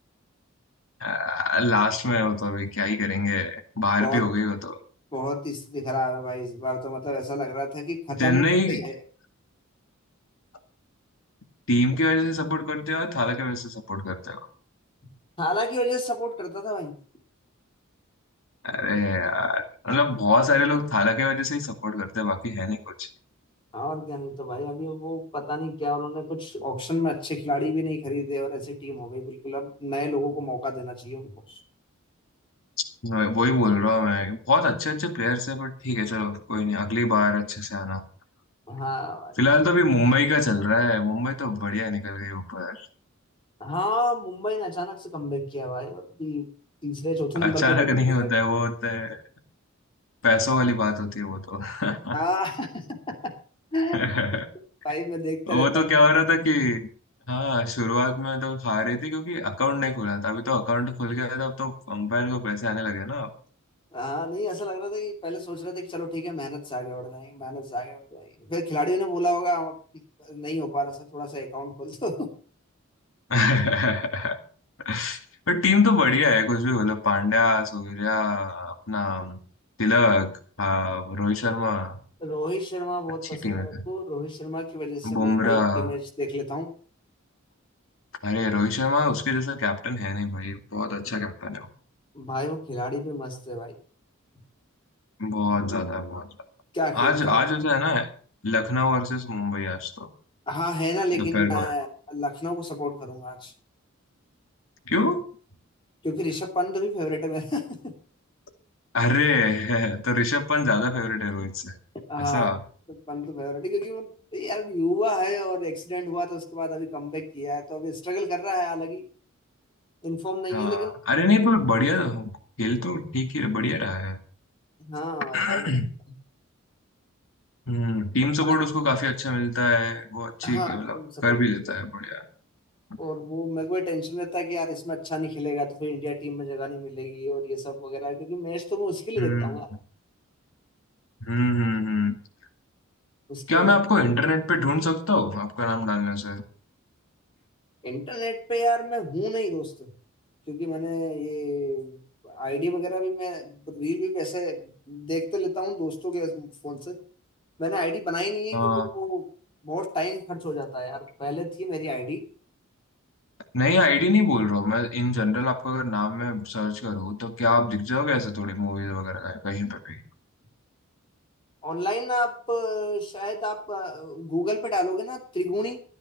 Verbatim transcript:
Last में हो तो अभी क्या ही करेंगे। बाहर भी हो बहुत गई हो तो। बहुत स्थिति खराब है भाई, इस बार तो मतलब ऐसा लग रहा था कि खत्म ही चेन्नई कर देंगे। टीम की वजह से सपोर्ट करते हो या थाला की वजह से सपोर्ट करते हो? हालांकि वजह से सपोर्ट करता था भाई। अरे यार, मतलब बहुत सारे लोग थाला की वजह से ही सपोर्ट करते हैं, बाकी है नहीं कुछ। और क्या, नहीं तो भाई अभी वो पता नहीं क्या, उन्होंने कुछ ऑक्शन में अच्छे खिलाड़ी भी नहीं खरीदे और ऐसी टीम हो गई बिल्कुल। अब नए लोगों को मौका देना चाहिए उनको। मैं वही बोल रहा हूँ, मैं बहुत अच्छे अच्छे प्लेयर्स है, बट ठीक है चलो कोई नहीं, अगली बार अच्छे से आना। हाँ फिलहाल तो अभी मुंबई का चल रहा है, मुंबई तो बढ़िया निकल गई ऊपर। हाँ, मुंबई ने अचानक से कमबैक किया भाई, अभी तीसरे चौथे नंबर पे अचानक खड़ी नहीं है। होता है, वो होता है पैसों वाली बात होती है वो तो। हाँ भाई मैं देखते वो रहता तो क्या हूँ। हो रहा था कि हाँ, शुरुआत में तो खा रही थी क्योंकि अकाउंट नहीं खुला था, अभी तो अकाउंट खुल गया था, अब तो अंपायर को पैसे आने लगे ना। हाँ नहीं, ऐसा लग रहा था कि पहले सोच रहे थे कि चलो ठीक है, मेहनत से आगे बढ़ जाएंगे, मेहनत से आगे बढ़ जाएंगे, फिर खिलाड़ियों ने बोला होगा कि नहीं हो पा रहा सर, थोड़ा सा अकाउंट खोल दो। पर टीम तो बढ़िया है, कुछ भी बोलो, पांड्या, सूर्या, अपना तिलक, हाँ, रोहित शर्मा। रोहित शर्मा बहुत अच्छी टीम पसंद है है। मेरे को, रोहित शर्मा की वजह से मैं कई बुमराह। मैच देख लेता हूँ। अरे रोहित शर्मा उसके जैसा कैप्टन है नहीं भाई, बहुत अच्छा कैप्टन है वो। भाई वो खिलाड़ी भी मस्त है भाई। बहुत ज्यादा, बहुत क्या ज्यादा। आज खेलता है। आज होता है ना, लखनऊ वर्सेस मुंबई आज तो, हाँ है ना, लेकिन दोपहर को। मैं लखनऊ को सपोर्ट करूंगा आज। क्यों? क्योंकि ऋषभ पंत भी फेवरेट है मेरा। अरे तो ऋषभ पंत ज्यादा फेवरेट है रोहित से? ऐसा? हाँ, तो पंत फेवरेट है क्योंकि वो यार युवा है, और एक्सीडेंट हुआ तो उसके बाद अभी कमबैक किया है, तो अभी स्ट्रगल कर रहा है, हालांकि इन्फॉर्म नहीं है लेकिन। हाँ, अरे नहीं पर बढ़िया, खेल तो ठीक ही बढ़िया रहा है। हाँ हम्म, टीम सपोर्ट उसको काफी अच्छा मिलता है, वो अच्छी हाँ, टीम मतलब कर भी सपोर्ट। लेता है बढ़िया। और वो मेरे को टेंशन रहता है कि यार इसमें अच्छा नहीं खेलेगा तो फिर इंडिया टीम में जगह नहीं मिलेगी और ये सब वगैरह, क्योंकि मैच तो मैं उसके लिए देखता हूँ यार। हम्म हम्म हम्म हम्म। उसकी क्या मैं वजह। आपको इंटरनेट पे ढूंढ सकता हूँ आपका नाम डालने से? इंटरनेट पे यार मैं हूं नहीं दोस्त, क्योंकि मैंने ये आईडी वगैरह भी, मैं रील भी वैसे देखते लेता हूँ दोस्तों के फोन से। मैंने आईडी बनाई नहीं है क्योंकि हाँ, वो बहुत टाइम खर्च हो जाता है यार, पहले थी मेरी आईडी। नहीं आईडी नहीं बोल रहा हूँ मैं, इन जनरल आपको अगर नाम में सर्च करूँ तो क्या आप दिख जाओगे ऐसे थोड़ी मूवीज वगैरह कहीं पे भी? ऑनलाइन आप अ, शायद आप गूगल पे डालोगे ना त्रिगुणी,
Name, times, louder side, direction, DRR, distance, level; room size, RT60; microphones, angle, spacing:
voice 1, 1.0-4.8 8.2-8.8 11.7-14.4 18.6-23.1 33.0-38.0 39.4-42.9 47.4-49.2 50.2-52.2 53.9-54.5 55.5-56.9 57.3-63.3 73.3-74.4 74.9-79.4 79.8-80.3 80.6-82.0 83.2-83.8 85.0-85.9 88.2-91.7 95.2-96.3 96.9-98.1 98.4-100.1 101.1-101.7 104.9-105.2 108.9-111.8 112.3-112.6 120.5-122.3 122.6-124.2 125.3-125.9 127.7-132.3 139.2-139.6 141.3-142.1 143.5-146.4 158.5-158.9 163.5-170.0, left 3 dB, 75° left, 6 dB, 2.2 m, -24 dB
voice 2, 5.1-8.9 15.4-16.9 23.7-31.6 38.7-39.3 43.6-46.5 46.8-48.3 52.1-53.3 53.7-54.1 54.8-55.8 63.9-69.8 70.2-72.3 82.2-86.7 91.0-91.1 92.1-93.8 96.7-97.5 100.5-103.5 106.0-107.9 112.1-112.5 113.1-119.0 120.0-120.9 124.8-125.6 128.4-128.6 130.4-131.7 133.0-139.7 143.3-143.8 147.8-149.9 150.5-157.0 157.6-159.2 159.6-162.2 171.6-175.8, left 1 dB, 25° left, 3 dB, 2.7 m, -30 dB
13.5 x 9.7 x 6.2 m, 0.43 s
head